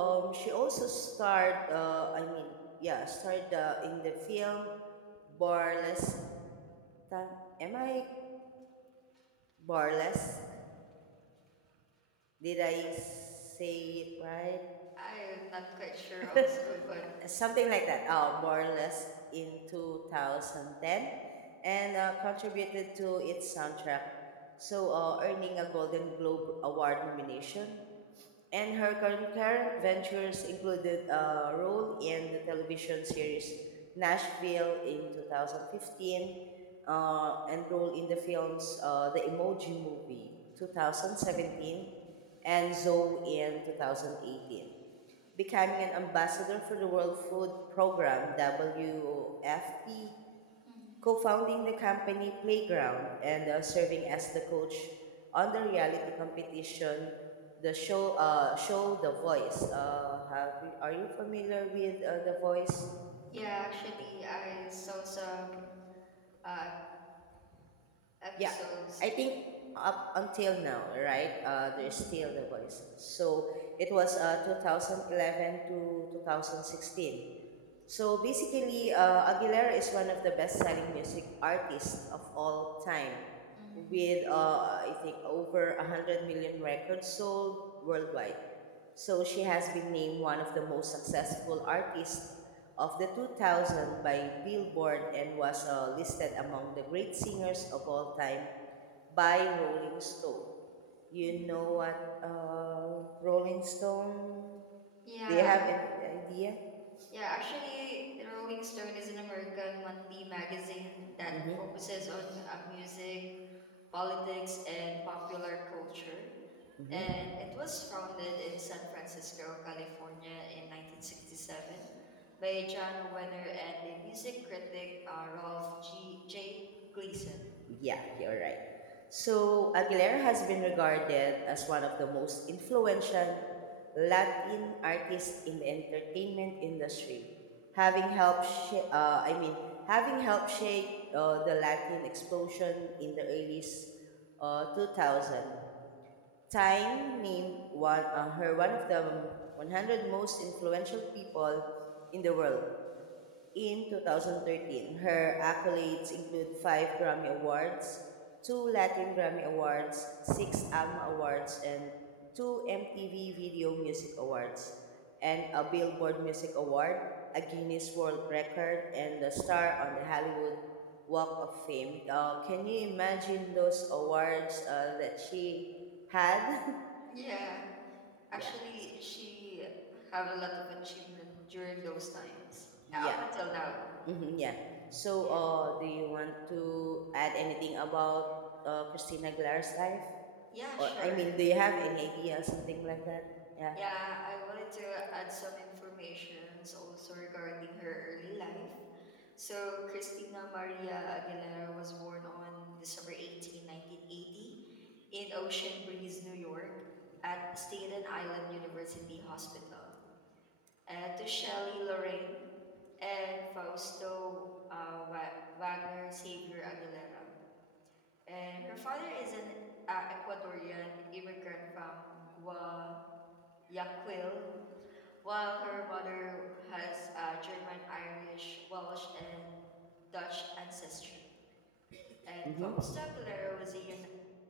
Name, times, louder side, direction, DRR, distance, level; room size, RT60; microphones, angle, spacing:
voice 1, 0.0-2.6 2.8-4.7 5.4-6.2 7.1-7.3 7.6-8.0 9.6-10.4 12.4-14.6 16.3-16.5 17.2-19.0 19.3-21.1 21.6-24.0 24.6-27.8 28.2-28.3 28.5-33.5 34.0-35.6 36.0-36.3 36.9-40.3 40.6-41.9 42.4-44.7 45.4-50.1 51.0-54.9 55.3-57.1 57.6-62.8 68.4-68.5 69.0-69.3 69.7-77.2 77.9-83.2 83.7-87.6 87.8-88.3 89.0-92.2 92.8-98.5 99.1-100.4 101.1-102.0 102.2-104.6 105.3-106.6 107.0-107.1 111.3-111.6 116.8-117.0 127.7-128.6 128.8-133.4 133.9-137.3 137.7-139.6 139.9-140.9 141.1-143.8 144.4-145.6 146.5-149.3 149.6-151.6 152.1-152.6 153.5-158.0 158.4-161.9 162.3-164.7 165.2-167.0 167.3-170.6 171.1-175.6 176.1-176.7 183.0-183.2 184.1-184.6 184.9-188.2 188.6-190.1 190.8-193.2 193.6-193.8 231.9-232.1 232.5-232.7, right 8 dB, 45° right, 7 dB, 0.9 m, -33 dB
voice 2, 15.0-17.1 41.0-41.3 45.2-45.5 50.6-51.0 63.3-65.7 66.4-66.7 68.2-69.0 71.8-72.1 83.6-83.9 101.2-101.6 105.0-105.5 107.1-113.2 113.5-116.3 116.9-126.6 126.9-127.6 129.2-129.3 154.1-154.3 177.1-178.0 178.3-183.9 185.2-185.4 190.5-191.4 193.7-206.7 207.2-210.0 210.9-212.5 213.0-217.3 218.3-219.5 219.9-223.0 223.7-229.6 230.1-231.2 232.3-234.1, right 1 dB, 5° left, -2 dB, 4.6 m, -43 dB
18.5 x 17.0 x 3.6 m, 2.5 s
figure-of-eight pair, 90°, 0 cm